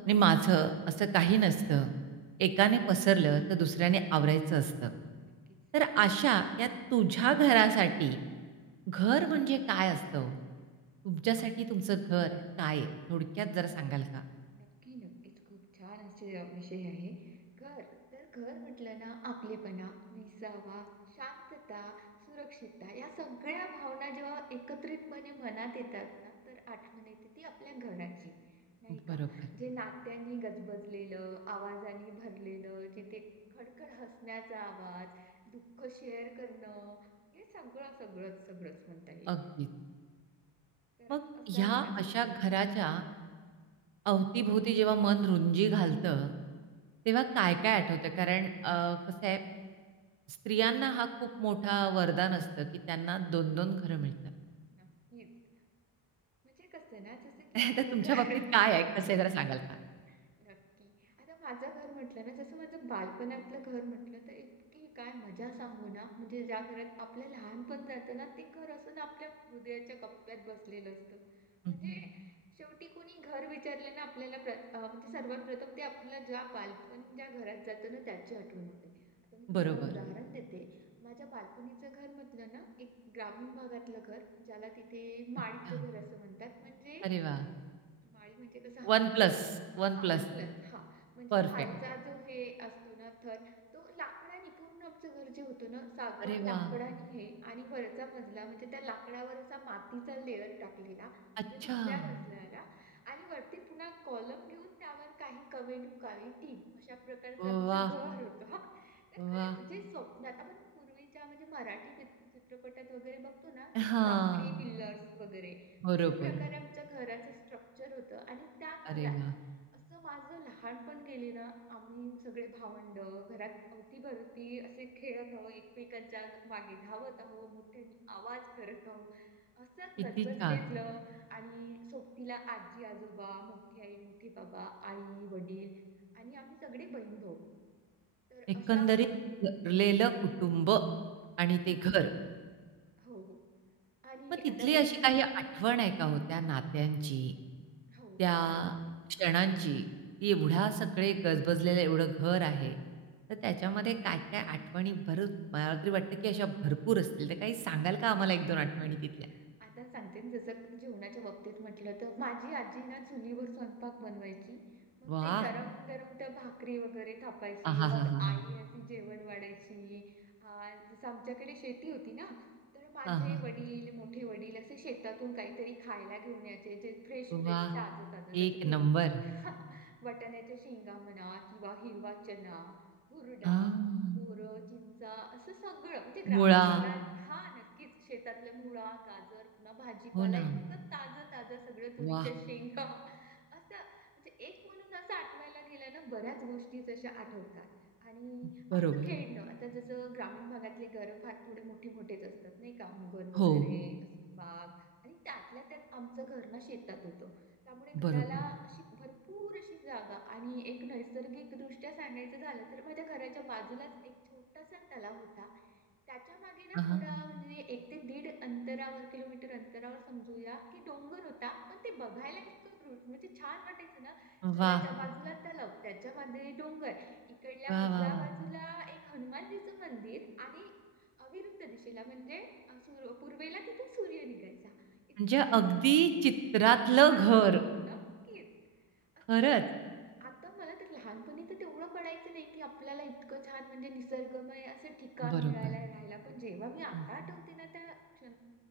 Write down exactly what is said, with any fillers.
आणि माझं असं काही नसतं. एकाने पसरलं तर दुसऱ्याने आवरायचं असतं. तर अशा या तुझ्या घरासाठी घर म्हणजे काय असतं हो? तुमच्यासाठी तुमचं घर काय आहे? थोडक्यात जरा सांगाल का? नक्की, नक्कीच. खूप छान असे अ, विषय आहे. घर, तर घर म्हटलं ना आपलेपणा, विसावा, शांतता, सुरक्षितता या सगळ्या भावना जेव्हा एकत्रितपणे मनात येतात ना, तर आठवण येते ती आपल्या घराची, नाही का? बरोबर. जे नात्यांनी गजबजलेलं, आवाजाने भरलेलं, जिथे खडखड हसण्याचा आवाज, दुःख शेअर करणं, हे सगळं, सगळंच, सगळंच म्हणता येईल. अगदीच. तर मग असं ह्या आहे अशा आमचं. घराच्या अवती-भोवती जेव्हा मन रुंजी घालतं, तेव्हा काय-काय आठवतं? कारण अ, कसं आहे, स्त्रियांना हा खूप मोठा वरदान असतं, की त्यांना दोन दोन घरं मिळतात. नक्कीच. म्हणजे कसं ना, जसं की तर माझं तुमच्या बाबतीत घर काय आहे? कसं आहे जरा सांगाल का? नक्की. आता माझं घर म्हटलं ना, जसं माझं बालपणातलं घर म्हटलं, तर इतकी काय मजा सांगू ना, म्हणजे ज्या घरात आपलं लहानपण जातं ना, ते घर असं ना आपल्या हृदयाच्या कप्प्यात बसलेलं असतं. हं, हं. म्हणजे शेवटी कोणी घर विचारलं ना आपल्याला प्र अ, म्हणजे सर्वात प्रथम ते आपल्याला ज्या बालपण ज्या घरात जातं ना, त्याची आठवण होते. आता मी तुम्हाला बरोबर. उदाहरण देते. माझ्या बालपणीचं घर म्हटलं ना, एक ग्रामीण भागातलं घर, ज्याला तिथे अच्छा. माडीचं घर असं म्हणतात. म्हणजे अरे वाह! माळी म्हणजे कसं वन प्लस, वन हां, वन प्लस. प्लस हां, म्हणजे परफेक्ट. खालचा जो हे असतो ना थर, तो लाकडाने पूर्ण आमचं घर जे होतं ना, अरे सागवण वाह! लाकडाने हे आणि वरचा मजला म्हणजे त्या लाकडावर असा मातीचा लेयर टाकलेला, म्हणजे अच्छा. दुसऱ्या मजल्याला आणि वरती पुन्हा कॉलम घेऊन त्यावर काही कवेलू, काही टीन अशा प्रकारचं आमचं वाह! घर होतं हां. तर खरंच वाह! जे स्वप्नात आपण पूर्वीच्या म्हणजे मराठी पित चित्रपटात वगैरे बघतो ना, जसं लाकडी हां. पिल्लर्स वगैरे अशा बरोबर. प्रकारे आमच्या घराचं स्ट्रक्चर होतं आणि त्या अरे घरात वाह! असं माझं लहानपण गेले ना, आम्ही सगळे भावंड घरात अवती-भवती असे खेळत आहो, एकमेकांच्या ग- मागे धावत आहो, मोठ्याने आवाज करत आहो. असं किती छान. गजबजलेलं आणि सोबतीला आजी-आजोबा, मोठी आई, मोठे बाबा, आई-वडील आणि आम्ही सगळे बहीण-भाऊ. तर अशा एकंदरीत भरलेलं कुटुंब आणि ते घर. हो, हो. मग आणि आता तिथली अशी कसं काही आठवण आहे का हो त्या नात्यांची, हो, त्या क्षणांची, की एवढ्या सगळे गजबजलेलं एवढं घर आहे, तर त्याच्यामध्ये काय-काय आठवणी बरंच मला तरी वाटतं, की अशा भरपूर असतील. तर काही सांगाल का आम्हाला एक दोन आठवणी तिथल्या? आता सांगते ना, जसं जेवणाच्या बाबतीत म्हटलं तर माझी आजी ना चुलीवर स्वयंपाक बनवायची. मग ते वाह! गरम-गरम त्या भाकरी वगैरे थापायची. मग आहाहाहा! आई अशी जेवण वाढायची. अ, जसं आमच्याकडे शेती होती ना, तर हां, माझे हां. वडील, मोठे वडील असे शेतातून काहीतरी खायला घेऊन यायचे, जे फ्रेश-फ्रेश, वाह! ताजं-ताजं जसं एक की नंबर. वाटाण्याच्या शेंगा म्हणा किंवा हिरवा चना, हुरडा, हां. बोरं, चिंचा असं सगळं म्हणजे मुळा. ग्रामीण भागात हां, नक्कीच शेतातल्या मुळा, गाजर, पुन्हा हो भाजीपाला ना. इतकं ताजं-ताजं सगळं तुरीच्या वाह! शेंगा असं म्हणजे एक म्हणून असं आठवायला गेलं ना बऱ्याच गोष्टी जशा आठवतात आणि आमचं बरोबर. खेळणं आता जसं ग्रामीण भागातले घरं फार थोडे मोठे-मोठेच असतात नाही का, अंगण हो. वगैरे, अशी बाग आणि त्यातल्या त्यात आमचं घर ना शेतात होतं. त्यामुळे घराला बरोबर. अशी भरपूर अशी जागा आणि एक नैसर्गिकदृष्ट्या सांगायचं झालं तर माझ्या घराच्या बाजूलाच एक छोटासा तलाव होता. त्याच्यामागे ना हां, थोडा म्हणजे एक ते दीड अंतरावर किलोमीटर अंतरावर समजूया, की डोंगर होता. पण ते बघायला इतकं दृ म्हणजे छान वाटायचं ना, वाह! घराच्या बाजूला तलाव, त्याच्यामध्ये डोंगर, इकडल्या वाह, वाह, उजव्या वाह! बाजूला एक हनुमानजीचं मंदिर आणि अ, विरुद्ध दिशेला म्हणजे अ, सूर पूर्वेला तिथून सूर्य निघायचा. म्हणजे इतकं अगदी चित्रातलं घर. नक्कीच. असं खरंच. आता मला तर लहानपणी तर तेवढं कळायचं नाही, की आपल्याला इतकं छान म्हणजे निसर्गमय असं ठिकाण बरोबर. मिळालंय राहायला. पण जेव्हा मी हं. आता आठवते ना त्या क्षण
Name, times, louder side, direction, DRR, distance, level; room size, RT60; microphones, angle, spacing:
voice 1, 0.1-1.9 2.4-4.9 5.7-8.2 8.9-10.4 11.0-14.2 29.1-29.3 39.3-39.7 41.1-41.2 41.5-43.0 44.1-46.3 47.1-49.4 50.5-54.1 57.5-58.3 58.5-59.8 71.7-71.9 79.5-79.9 85.7-85.8 87.0-87.5 88.8-90.2 91.3-91.5 96.2-96.7 101.6-102.1 107.4-107.9 109.2-109.6 113.7-114.6 115.8-116.5 118.9-119.3 130.0-130.6 138.5-139.1 139.4-140.8 141.4-142.1 144.4-147.3 148.2-148.7 149.2-149.8 150.2-152.7 153.3-159.1 165.0-165.5 167.6-168.4 173.1-173.4 177.3-177.7 178.3-179.2 183.4-184.2 186.3-186.9 190.1-190.6 192.0-192.3 198.7-199.1 203.3-203.8 207.9-208.2 216.7-217.0 224.4-224.8 227.7-228.3 235.2-237.6 239.3-239.6 245.2-245.7 246.9-247.0, right 10 dB, 85° right, 11 dB, 0.6 m, -29 dB
voice 2, 5.2-5.6 14.5-28.3 28.8-33.2 33.5-39.3 41.0-42.3 44.2-44.3 54.7-55.3 56.4-58.5 60.1-71.2 71.7-78.8 79.3-80.7 81.0-87.1 88.0-88.9 89.9-119.2 119.7-135.7 136.1-137.4 138.3-138.9 141.6-141.8 143.0-143.4 144.0-144.8 147.9-148.6 158.1-164.6 165.0-172.5 172.7-178.8 179.2-182.8 183.1-183.7 184.1-197.7 198.0-204.7 205.0-207.3 207.7-215.5 216.1-230.7 231.2-234.7 235.1-235.2 235.4-235.5 237.1-237.2 237.8-238.0 238.3-238.5 239.2-239.5 240.2-248.3, right 3 dB, 20° right, 6 dB, 1.0 m, -45 dB
17.0 x 5.8 x 4.0 m, 1.5 s
cardioid pair, 95°, 46 cm